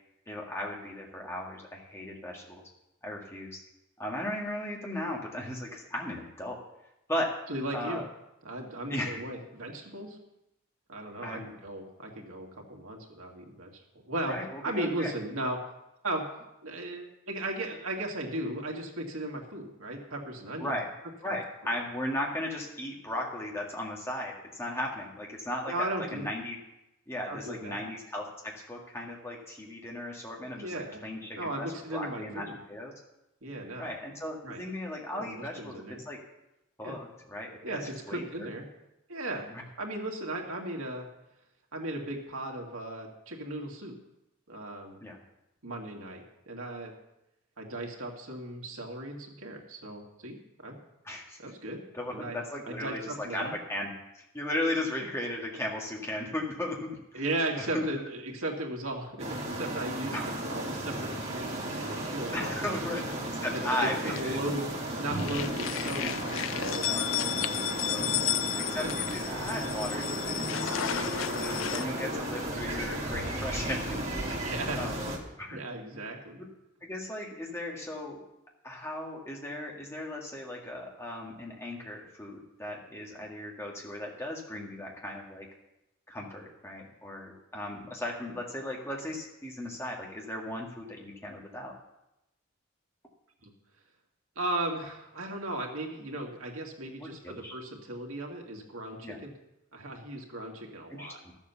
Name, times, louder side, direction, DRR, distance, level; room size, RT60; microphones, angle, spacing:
voice 1, 0.3-2.6 3.0-3.6 4.0-6.6 7.1-7.3 7.7-8.1 8.9-9.2 11.2-11.5 14.3-15.1 20.6-20.9 21.2-26.6 27.1-30.7 31.0-32.9 33.8-36.2 36.8-37.8 38.1-38.5 39.5-39.6 45.0-45.2 51.0-51.4 51.9-53.9 54.3-57.2 57.5-57.9 60.1-60.3 62.3-63.0 63.4-64.3 66.9-67.6 67.9-68.3 68.7-68.8 69.1-74.0 74.3-74.9 75.4-75.6 76.8-78.2 78.6-85.5 86.1-91.7 97.0-97.5 99.0-99.2 100.9-101.3, left 1 dB, 10° left, -1 dB, 1.8 m, -36 dB
voice 2, 7.5-8.0 8.4-10.2 10.9-13.8 14.1-14.3 14.6-15.6 16.0-16.2 16.6-20.8 21.2-21.4 25.7-26.3 27.3-27.8 30.6-31.0 31.4-32.5 33.4-33.9 34.4-34.6 35.1-36.0 36.8-37.0 37.6-38.6 39.1-39.5 39.8-41.1 41.7-43.9 44.5-44.9 45.6-46.9 47.6-50.8 51.4-51.8 52.1-52.4 52.7-53.6 57.1-60.2 60.5-64.7 65.0-67.7 68.0-68.2 68.8-68.9 74.4-75.2 75.5-76.4 93.4-93.5 94.4-99.3 99.7-101.2, right 1 dB, 85° right, 1 dB, 2.0 m, -36 dB
sound 1, 59.2-75.2, right 1 dB, 30° right, 2.1 m, -34 dB
sound 2, 64.1-64.8 65.1-71.9, left 12 dB, 70° left, 0.4 m, -33 dB
13.0 x 7.3 x 6.9 m, 0.90 s
head